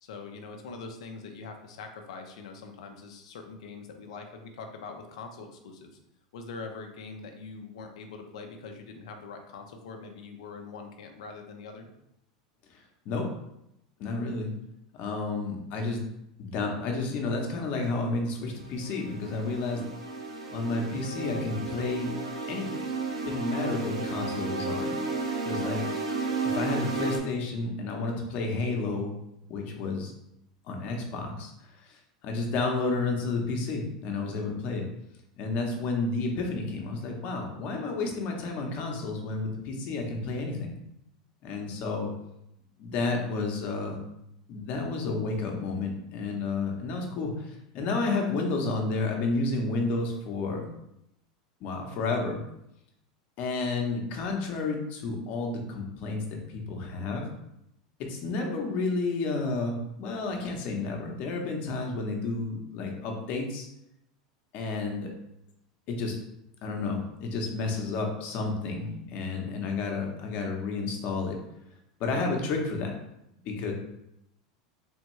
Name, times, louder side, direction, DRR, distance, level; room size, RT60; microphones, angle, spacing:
voice 1, 0.0-6.0 6.3-11.9, left 4 dB, 75° left, 4 dB, 0.6 m, -43 dB
voice 2, 14.0-14.5 15.0-16.0 16.4-19.8 20.5-22.1 22.5-22.7 23.2-25.0 25.4-25.8 26.4-29.1 29.5-30.1 30.7-32.0 32.2-34.9 35.4-40.7 41.4-42.1 42.8-44.0 44.5-50.6 51.6-52.4 53.4-57.3 58.0-63.7 64.5-65.1 65.9-66.2 66.6-71.4 72.0-72.9 73.4-73.7, left 3 dB, 50° left, 2 dB, 0.9 m, -31 dB
sound 1, 18.5-27.2, right 3 dB, 85° right, 0.8 m, -33 dB
3.5 x 3.4 x 3.1 m, 0.81 s
hypercardioid pair, 95°, 3 cm